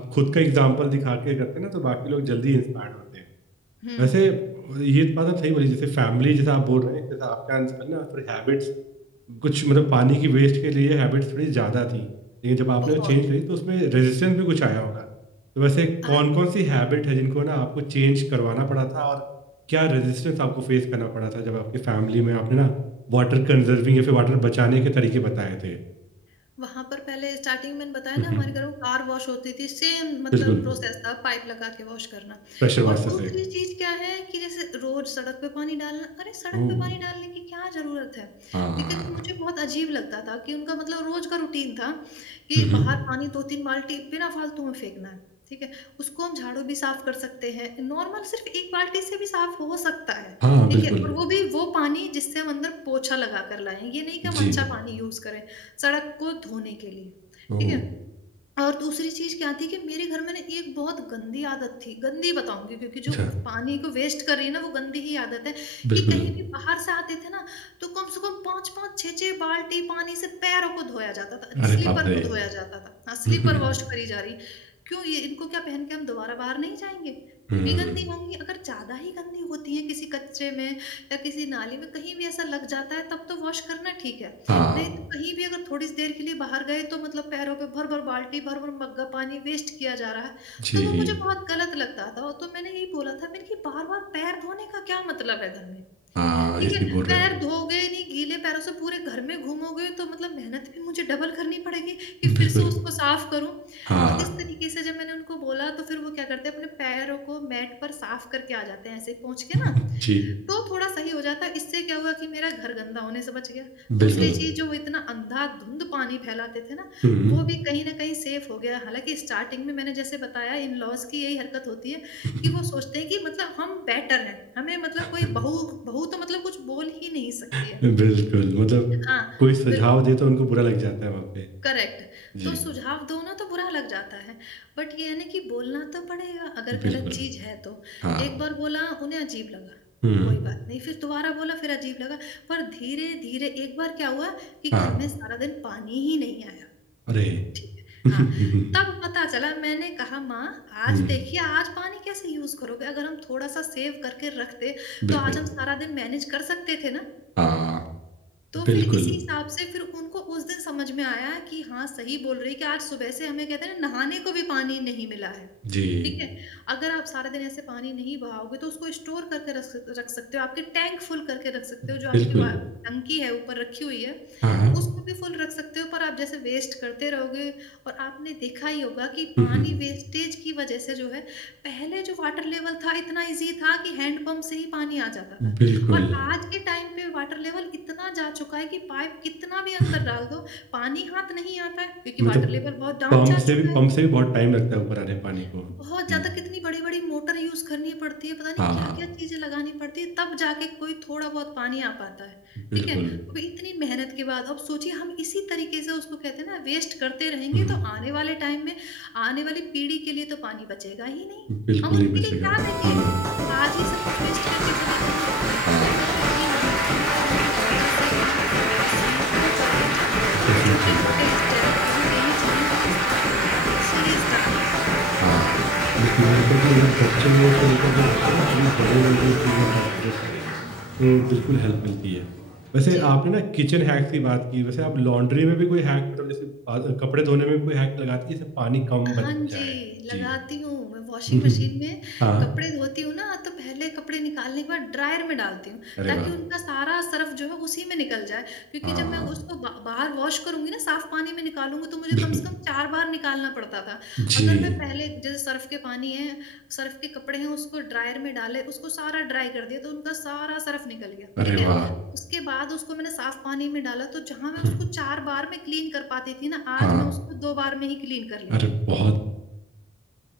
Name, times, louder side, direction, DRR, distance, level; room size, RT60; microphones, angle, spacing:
voice 1, 0.0-3.2 4.0-8.6 9.3-12.1 12.4-15.0 15.6-19.2 19.7-22.7 23.1-25.8 28.2-28.4 30.3-30.6 32.6-33.3 36.5-36.9 38.5-39.1 42.6-42.9 50.4-51.1 54.2-54.6 57.5-57.8 63.1-63.3 65.8-66.3 71.5-72.2 73.3-73.6 77.5-78.0 84.5-84.9 90.6-91.1 96.2-97.3 102.2-102.7 103.9-104.3 110.0-110.2 113.9-114.4 117.0-117.4 127.5-128.9 129.4-131.5 132.3-132.6 136.7-137.2 138.0-138.2 140.0-140.4 144.7-145.0 147.1-147.4 148.0-148.7 150.9-151.1 155.0-155.4 157.4-157.9 158.7-159.1 165.6-166.1 172.1-172.5 174.4-174.7 179.4-179.7 185.4-186.2 189.8-190.0 192.2-192.4 193.1-195.7 196.1-196.2 198.6-199.0 202.7-203.1 207.5-207.8 211.5-212.5 212.8-213.2 215.7-216.0 220.3-221.0 225.2-225.5 226.0-230.4 231.0-232.3 232.7-239.2 239.5-239.7 240.1-240.3 241.3-241.6 242.2-242.5 246.0-246.3 248.8-249.3 252.1-252.4 254.2-254.8 261.4-261.9 264.6-264.7 266.8-267.1 268.5-269.2, right 3 dB, 75° right, 10 dB, 0.5 m, -21 dB
voice 2, 3.8-4.2 12.8-13.1 16.0-16.2 26.6-45.2 45.5-50.3 50.8-57.8 58.6-72.8 73.1-77.2 77.5-95.8 96.3-104.3 104.6-127.8 129.0-129.8 131.6-139.7 140.2-146.7 147.9-148.5 148.7-157.0 158.5-165.5 166.2-172.6 172.8-193.8 195.3-195.5 195.8-202.6 202.9-211.4 211.8-213.0 213.3-224.9 232.9-233.1 239.1-261.3 261.6-261.9 262.3-268.8, left 5 dB, 65° left, 11 dB, 0.4 m, -30 dB
sound 1, 212.6-229.9, right 1 dB, 15° right, 0.4 m, -27 dB
Laughter / Applause / Chatter, 213.5-232.7, equal, ahead, 1.5 m, -25 dB
6.4 x 4.0 x 4.2 m, 0.93 s
head